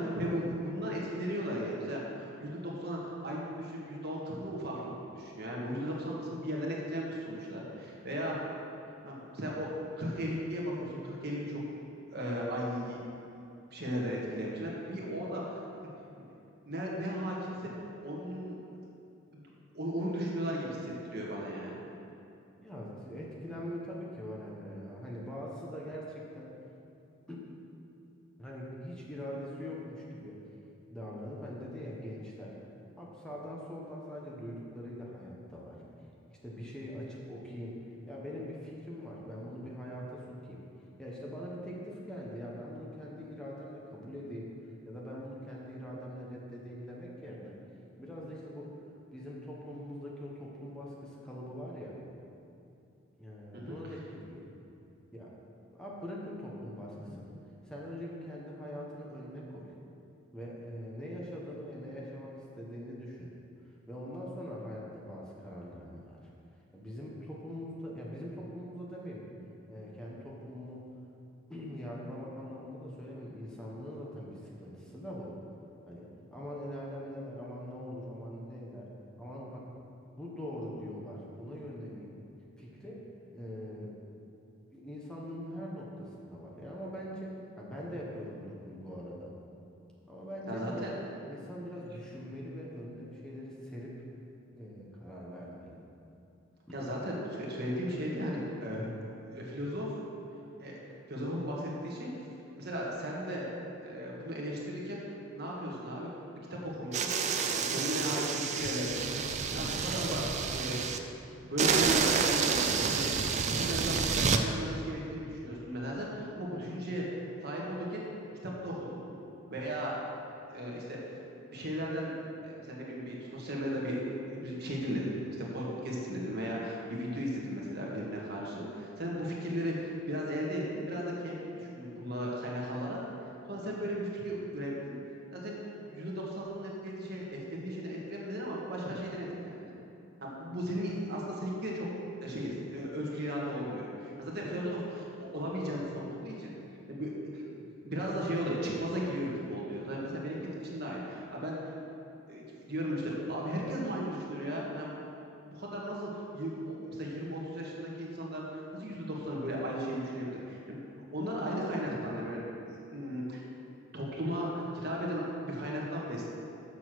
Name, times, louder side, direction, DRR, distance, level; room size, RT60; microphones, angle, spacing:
voice 1, 0.0-8.3 9.0-9.7 10.0-11.6 12.1-13.0 13.7-15.9 16.1-16.2 16.7-18.6 19.3-19.4 19.7-21.8 53.5-53.8 90.5-90.9 96.7-98.9 99.3-100.0 100.6-100.8 101.1-102.1 102.5-103.5 103.8-106.1 106.5-107.1 107.5-110.8 111.3-117.0 117.4-118.0 118.4-119.2 119.5-119.9 120.5-121.0 121.4-122.1 122.4-135.0 135.3-135.6 135.9-139.7 140.2-141.9 142.2-146.5 146.9-147.4 147.8-151.7 152.3-155.0 155.4-160.8 161.1-163.4 163.9-166.2, equal, 50° right, -3 dB, 1.5 m, -36 dB
voice 2, 22.6-26.5 27.3-27.4 28.4-30.4 30.9-32.6 33.0-35.8 36.3-40.7 41.0-44.5 44.8-47.6 48.0-48.7 49.1-52.0 53.2-54.5 55.1-55.4 55.7-57.4 57.6-59.7 60.3-63.4 63.9-66.2 66.7-69.3 69.7-70.9 71.5-75.4 75.9-78.9 79.2-79.7 80.2-82.2 82.6-83.0 83.3-83.9 84.7-89.3 90.1-90.8 91.3-94.0 94.5-95.8 116.5-116.8, equal, 5° left, -5 dB, 1.0 m, -42 dB
cartoon balloon deflate, 106.9-111.0 111.6-114.4, right 5 dB, 35° right, 0.4 m, -29 dB
6.9 x 6.6 x 6.1 m, 2.7 s
head